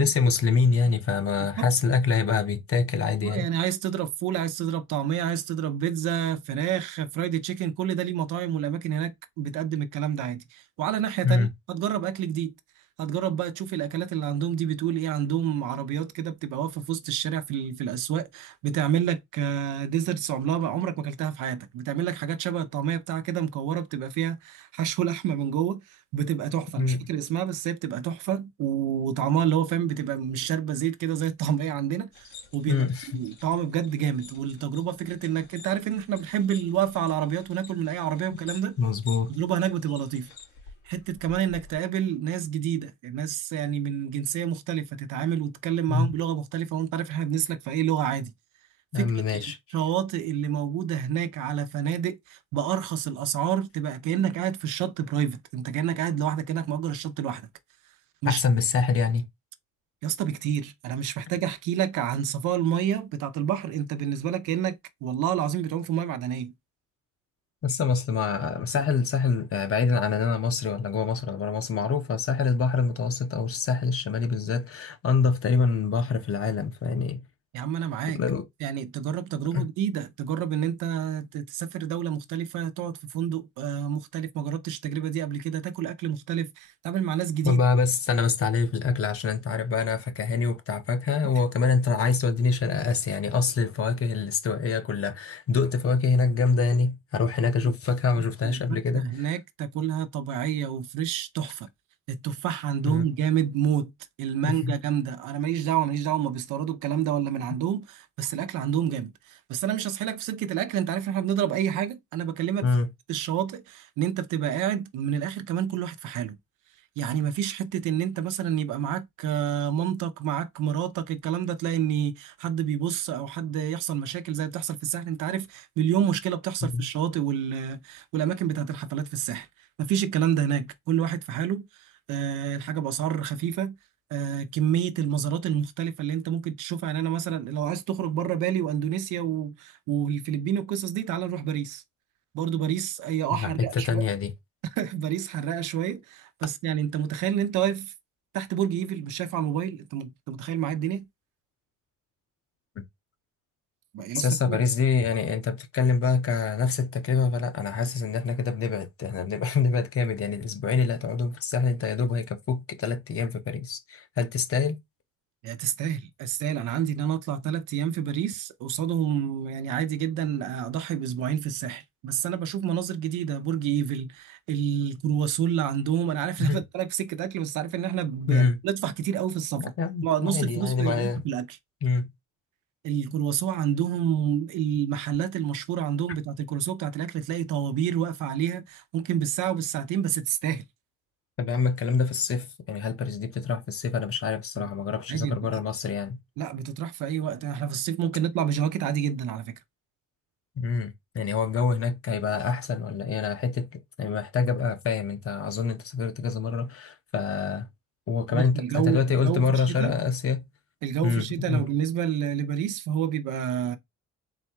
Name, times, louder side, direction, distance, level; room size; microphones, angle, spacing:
voice 1, 0.0-3.5 11.2-11.5 26.8-27.0 32.7-33.2 38.8-39.3 45.9-46.1 48.9-49.6 58.2-59.3 67.6-77.2 78.1-78.5 79.5-79.7 87.4-99.1 102.8-103.1 104.4-104.8 112.6-112.9 126.6-126.9 143.3-144.3 152.8-152.9 154.1-164.8 176.4-176.6 178.3-178.6 179.6-181.2 181.8-182.1 191.4-196.2 200.6-207.7 208.1-210.4 211.0-211.6, left 5 dB, 50° left, 0.9 m, -25 dB
voice 2, 3.2-12.5 13.0-25.8 26.1-32.1 32.5-32.8 33.1-38.8 39.3-40.3 40.9-48.3 49.0-49.4 49.7-57.5 58.2-58.4 60.0-66.5 77.5-78.2 78.6-87.6 97.6-97.7 98.2-101.7 102.1-103.9 104.2-107.8 108.2-112.7 113.1-116.4 117.0-129.5 129.8-133.7 134.1-141.8 142.3-144.1 144.8-147.9 148.3-151.0 153.9-154.6 165.4-179.7 180.0-181.5 182.8-190.6 195.1-195.4 196.4-199.6 208.3-210.0 210.8-213.8, right 10 dB, 90° right, 0.7 m, -28 dB
sound 1, 32.1-41.8, left 6 dB, 85° left, 2.2 m, -49 dB
4.1 x 2.2 x 4.4 m
cardioid pair, 90°, 30 cm